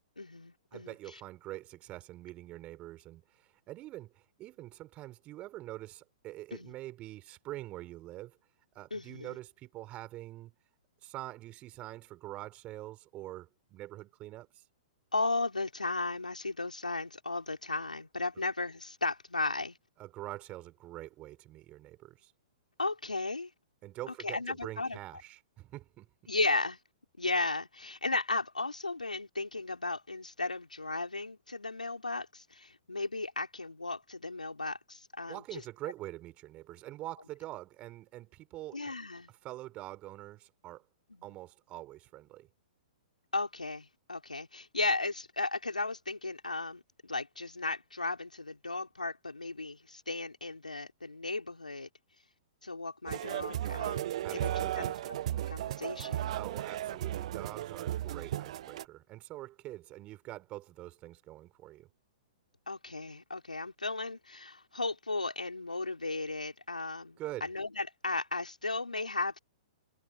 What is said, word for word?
Mhm. I bet you'll find great success in meeting your neighbors and and even even sometimes do you ever notice I I it may be spring where you live, uh, do you Mhm. notice people having sign do you see signs for garage sales or neighborhood cleanups? All the time, I see those signs all the time, but I've never stopped by. A garage sale is a great way to meet your neighbors. Okay. And don't Okay, I forget to never bring thought of that. cash. Yeah, yeah, and I I've also been thinking about instead of driving to the mailbox, maybe I can walk to the mailbox, um, Walking is just a great way to meet your neighbors and walk the dog, and and people Yeah. fellow dog owners are almost always friendly. Okay, okay. Yeah, it's uh, 'cause I was thinking, um, like, just not driving to the dog park, but maybe staying in the the neighborhood to walk my dog, um, and we can set up a conversation. Oh, absolutely, dogs are a great icebreaker, and so are kids, and you've got both of those things going for you. Okay, okay, I'm feeling hopeful and motivated, um, I Good. know that I I still may have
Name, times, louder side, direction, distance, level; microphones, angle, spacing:
voice 1, 0.2-1.2 6.5-6.7 8.9-9.4 15.1-19.8 22.8-23.5 24.1-25.0 26.3-26.8 27.2-35.6 38.7-39.3 41.1-41.3 43.3-51.9 52.6-54.9 55.5-56.3 62.7-69.4, left 3 dB, 90° left, 5.5 m, -35 dB
voice 2, 0.7-8.4 8.7-10.6 11.0-14.6 20.0-22.3 23.8-26.1 35.3-38.8 39.3-40.8 41.2-42.5 54.2-55.0 56.3-61.9 67.2-67.5, right 16 dB, 30° right, 5.2 m, -45 dB
sound 1, 53.1-58.8, right 12 dB, 55° right, 1.0 m, -35 dB
figure-of-eight pair, 115°, 4 cm